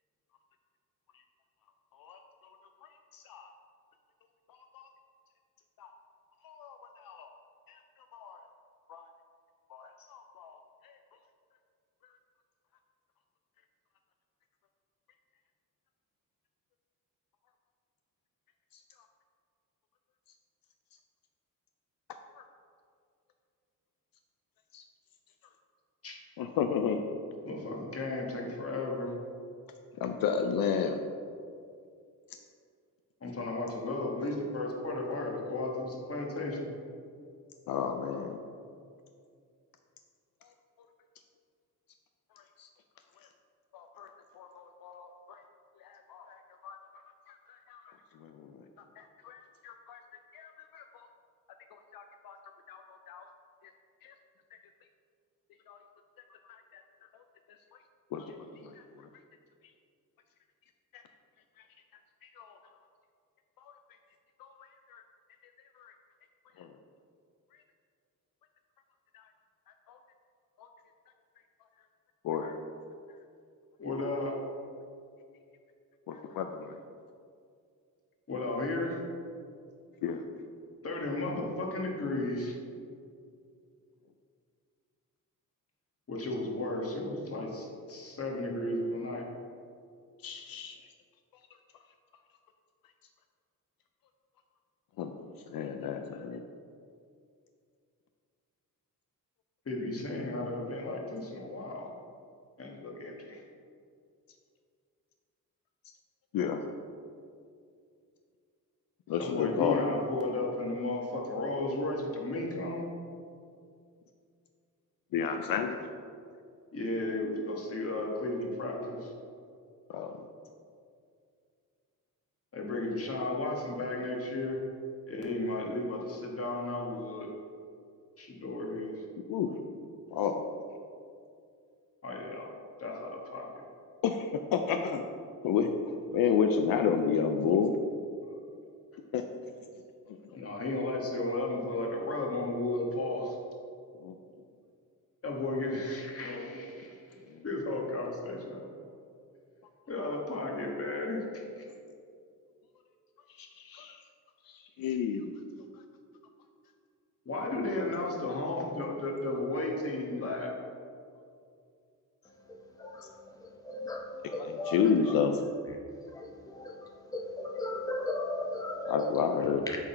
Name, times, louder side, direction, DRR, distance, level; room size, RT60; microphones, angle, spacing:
voice 1, 3.1-3.5 4.7-4.9 5.8-5.9 6.4-7.3 7.7-7.8 8.1-8.4 8.9-9.1 9.7-10.6 10.8-10.9 24.7-24.8 26.4-27.0 30.0-31.0 37.7-38.4 42.6-42.7 43.7-44.1 44.4-45.4 45.8-46.8 47.3-47.9 48.2-48.5 49.0-50.0 50.3-51.1 51.7-52.4 52.7-53.2 54.0-54.1 55.7-55.8 56.5-56.8 58.1-58.8 62.4-62.6 64.4-64.5 64.9-65.0 65.8-65.9 66.6-66.7 69.1-69.2 69.9-70.0 70.6-70.7 72.2-72.6 76.1-76.8 80.0-80.2 90.2-90.8 95.0-95.2 95.5-96.4 106.3-106.6 109.1-109.8 115.1-115.8 119.9-120.1 129.3-129.5 130.1-130.5 134.0-135.1 135.4-137.7 139.1-139.2 144.0-144.1 147.3-147.4 153.4-154.0 154.5-155.3 164.7-165.4 168.9-169.6, left 7 dB, 75° left, 6 dB, 0.5 m, -31 dB
voice 2, 27.4-29.1 33.2-36.7 73.8-74.4 78.3-79.0 80.8-82.6 86.1-89.3 99.6-101.9 102.6-103.4 109.2-112.9 116.7-119.1 122.5-124.6 125.1-127.3 128.2-129.0 132.0-132.5 132.8-133.6 138.2-138.3 140.3-143.4 145.2-148.7 149.9-151.4 157.2-160.6, left 2 dB, 40° left, -1 dB, 1.5 m, -34 dB
voice 3, 162.5-163.0 163.6-165.1 166.1-166.7 167.1-169.1 169.7-169.8, left 2 dB, 10° left, 1 dB, 0.8 m, -36 dB
8.3 x 3.9 x 4.4 m, 2.3 s
cardioid pair, 80°, 36 cm